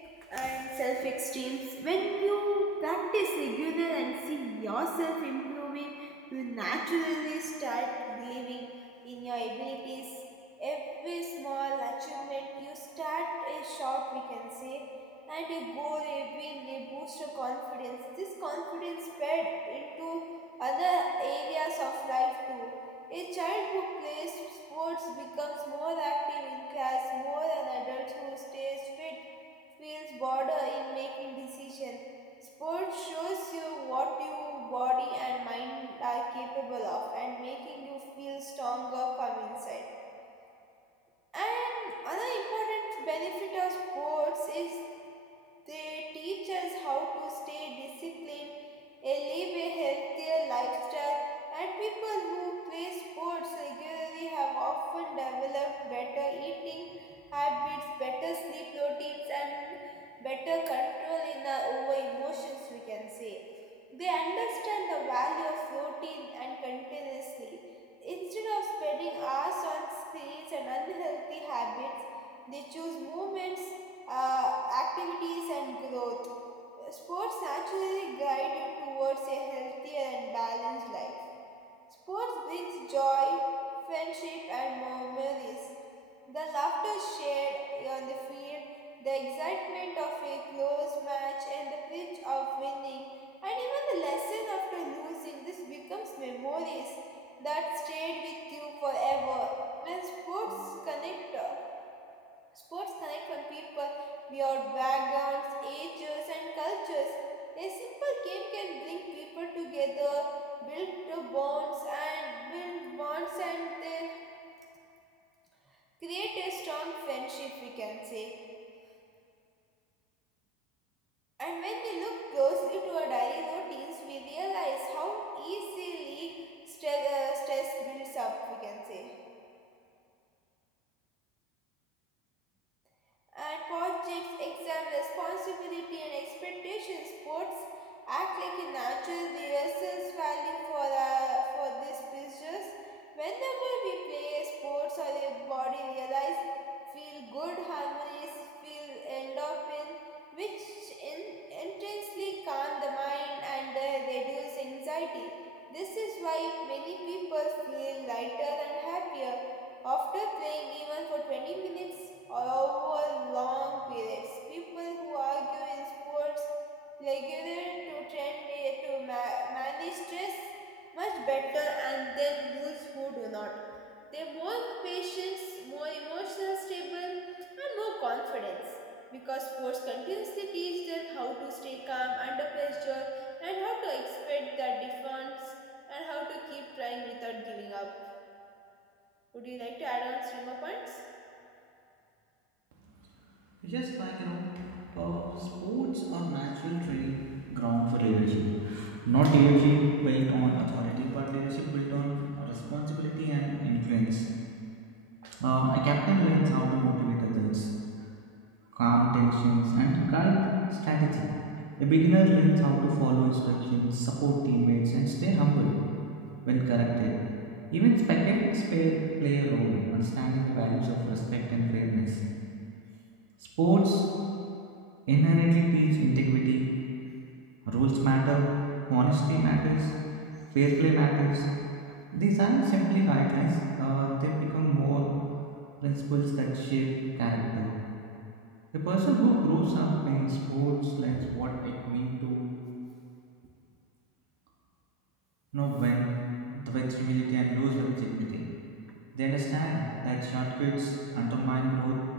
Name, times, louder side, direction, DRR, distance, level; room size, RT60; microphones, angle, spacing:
voice 1, 0.3-8.7 9.0-10.1 10.6-14.8 15.3-20.2 20.6-22.8 23.1-29.2 29.8-32.0 32.6-39.8 41.3-44.8 45.7-48.5 49.0-51.2 51.5-59.8 60.2-63.4 63.9-67.6 68.0-69.9 70.1-71.9 72.5-73.7 74.1-76.3 76.8-81.2 82.1-83.4 83.9-85.6 86.3-88.6 89.0-93.0 93.4-96.9 97.4-99.5 99.8-101.6 102.7-107.1 107.6-110.3 110.6-114.2 116.0-118.4 121.4-129.1 133.3-137.5 138.1-142.7 143.1-146.4 146.9-148.3 148.6-150.0 150.3-155.3 155.7-159.4 159.8-161.9 162.3-166.3 167.0-170.4 170.9-173.5 174.1-177.2 177.6-178.6 179.1-185.3 185.9-187.9 189.3-191.0, right 2 dB, 15° right, -1 dB, 0.5 m, -34 dB
voice 2, 193.6-194.7 194.9-204.2 205.2-207.7 208.8-210.4 210.8-211.3 211.8-215.8 216.4-217.2 217.7-222.2 223.6-224.1 225.1-226.7 227.7-228.5 228.9-229.9 230.5-231.4 232.1-235.1 235.8-236.9 237.2-237.7 238.7-242.5 245.5-246.1 246.5-248.4 249.1-252.0, right 3 dB, 80° right, 0 dB, 1.2 m, -26 dB
7.9 x 7.1 x 3.7 m, 2.7 s
supercardioid pair, 165°, 0 cm